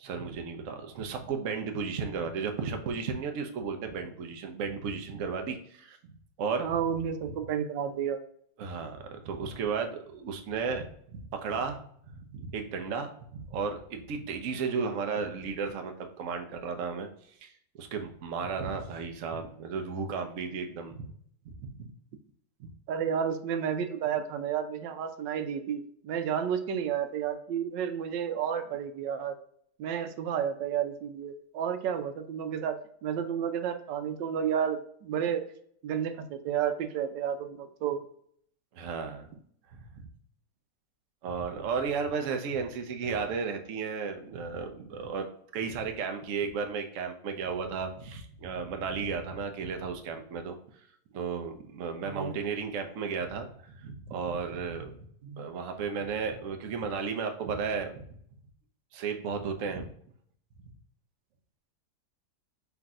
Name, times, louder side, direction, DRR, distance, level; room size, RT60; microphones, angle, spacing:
voice 1, 0.0-6.0 6.4-6.7 8.6-17.1 17.4-17.5 17.8-21.1 21.4-21.9 22.6-22.7 38.7-39.3 39.7-40.1 41.2-45.3 45.5-50.6 51.1-55.1 55.4-58.0 58.9-59.9, right 5 dB, 60° right, 5 dB, 0.9 m, -34 dB
voice 2, 6.6-8.2 22.9-29.4 29.8-35.4 35.8-38.0 52.2-52.3 55.2-55.4, right 8 dB, 85° right, 8 dB, 1.3 m, -31 dB
5.7 x 3.4 x 2.4 m, 0.64 s
omnidirectional pair, 1.9 m